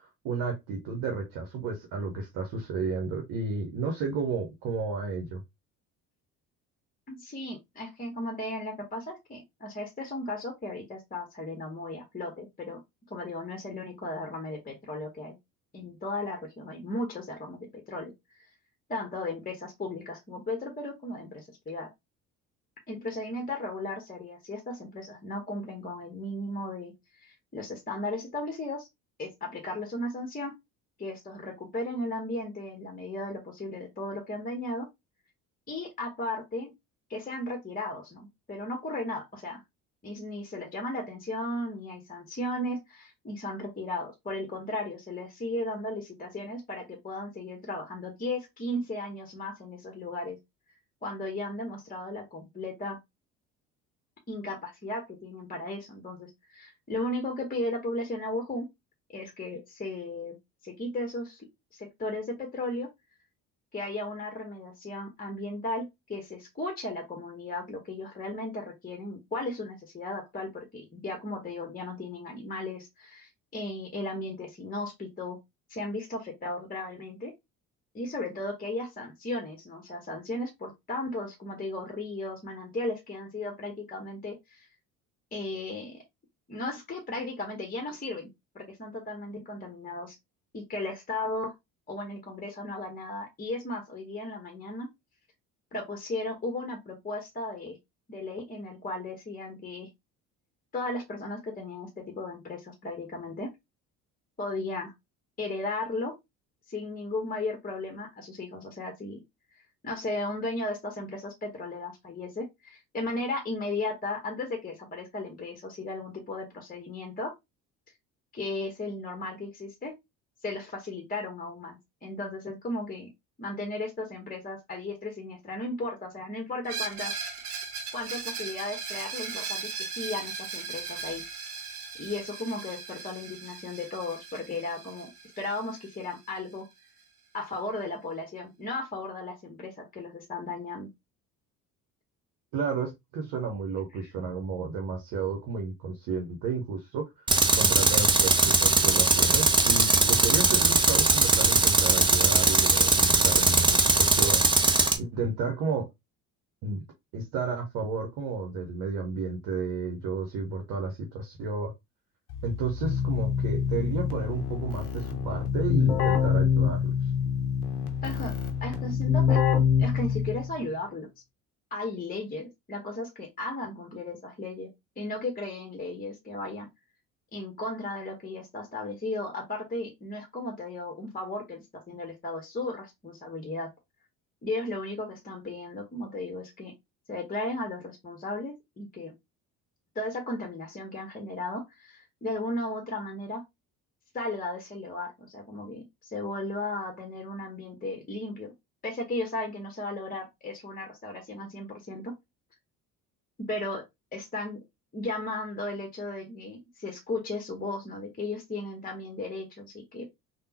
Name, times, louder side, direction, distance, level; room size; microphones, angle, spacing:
voice 1, 0.2-5.4 142.5-147.0 147.6-154.4 155.0-155.9 156.6-156.8 157.1-161.7 162.4-166.9, right 4 dB, 60° right, 1.0 m, -32 dB
voice 2, 7.1-12.8 13.1-15.3 15.7-18.1 18.4-18.5 18.9-21.9 22.9-26.9 27.2-28.9 29.2-30.5 31.0-34.9 35.7-36.7 37.1-39.6 40.0-50.4 51.0-53.0 54.3-58.7 59.1-60.4 60.6-62.9 63.7-75.4 75.7-77.3 77.9-84.7 85.3-86.0 86.5-88.3 88.5-90.1 90.5-91.5 91.9-94.9 95.7-97.8 98.1-99.9 100.7-103.5 104.4-104.9 105.4-106.2 106.7-109.2 109.8-117.3 118.3-119.9 120.4-123.1 123.4-127.1 127.9-131.2 132.0-136.6 137.3-140.9 143.9-144.1 168.0-169.4 169.8-171.1 171.7-174.7 175.0-176.7 177.3-183.7 184.4-186.7 187.1-189.1 189.9-193.4 194.1-198.5 198.8-202.2 203.5-203.8 204.1-204.6 204.9-210.1, left 2 dB, 20° left, 1.0 m, -35 dB
Screech, 126.6-136.3, right 5 dB, 85° right, 0.8 m, -38 dB
Tools, 147.3-155.0, right 3 dB, 10° right, 0.6 m, -21 dB
Keyboard (musical), 162.3-170.6, left 7 dB, 85° left, 0.7 m, -26 dB
3.5 x 2.2 x 2.8 m
hypercardioid pair, 55°, 44 cm